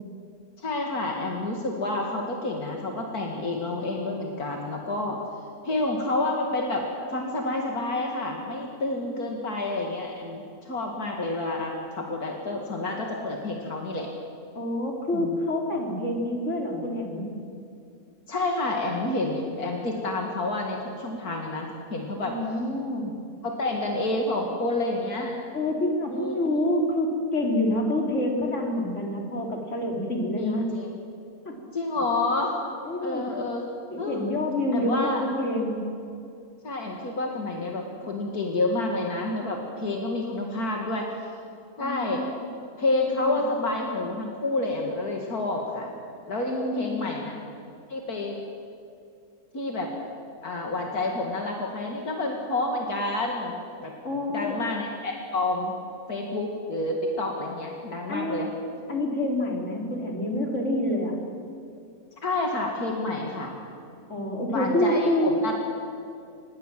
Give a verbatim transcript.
ใช่ค่ะแอมรู้สึกว่าเขาก็เก่งนะเขาก็แต่งเองร้องเองด้วยเหมือนกันแล้วก็เพลงของเขาว่ามันเป็นแบบฟังสบายๆอะค่ะไม่ตึงเกินไปอะไรเงี้ยแอมชอบมากเลยเวลาขับรถอะก็ส่วนมากก็จะเปิดเพลงเขานี่แหละอ๋อคืออืมเขาแต่งเพลงเองด้วยเหรอคุณแอมใช่ค่ะแอมเห็นแอมติดตามเขาว่าในทุกช่องทางอะนะเห็นเขาแบอ๋บอเขาแต่งกันเองสองคนอะไรอย่างเงี้ยเออจริงอ่ะอืมเพิ่งรู้คือเก่งอยู่นะตู้เพลงก็ดังเหมือนกันนะพอกับเฉลิมศรีเลยนะจริงจริงจริงเหรออืเออมเออเออเห็นยอดวิวเยอะแอมว่า นะตู้เพลงใช่แอมคิดว่าสมัยเนี้ยแบบคนเก่งๆเยอะมากเลยนะแล้วแบบเพลงก็มีคุณภาพด้วยใช่อืมเพลงเขาอะสบายหูทั้งคู่เลยแอมก็เลยชอบค่ะแล้วยิ่งเพลงใหม่นะที่ไปที่แบบอ่าหวานใจผมน่ารักกว่าใครนี่ก็เป็นเพราะเหมือนกันแบบโอ้ดังมากในแพลตฟอร์ม เฟซบุ๊ก หรือ ติ๊กต็อก อะไรเงี้ยดังอันนี้มากเลยอันนี้เพลงใหม่ไหมคุณแอมยังไม่เคยได้ยินเลยอ่ะใช่ค่ะเพลงใหม่ค่ะอ๋อโอเคหวานใจชื่อชื่อผมน่า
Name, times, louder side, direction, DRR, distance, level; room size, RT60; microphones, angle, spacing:
voice 1, 0.6-5.2 5.6-14.1 15.1-15.4 18.3-22.4 23.4-25.4 26.1-26.4 30.4-30.9 31.7-32.5 33.0-33.6 34.0-34.2 34.7-35.2 36.6-41.1 41.8-42.2 42.8-45.9 46.3-47.3 47.9-48.4 49.5-49.9 50.4-55.7 56.1-58.5 62.2-63.5 64.5-65.6, left 2 dB, 75° left, 1 dB, 2.8 m, -29 dB
voice 2, 14.6-17.3 22.2-23.1 25.5-30.7 31.5-31.6 32.8-33.3 33.9-35.8 41.8-42.3 43.1-43.2 46.5-47.3 54.0-54.6 58.1-61.2 64.1-65.3, left 1 dB, 50° left, 1 dB, 4.0 m, -27 dB
26.0 x 21.0 x 7.7 m, 2.5 s
omnidirectional pair, 1.6 m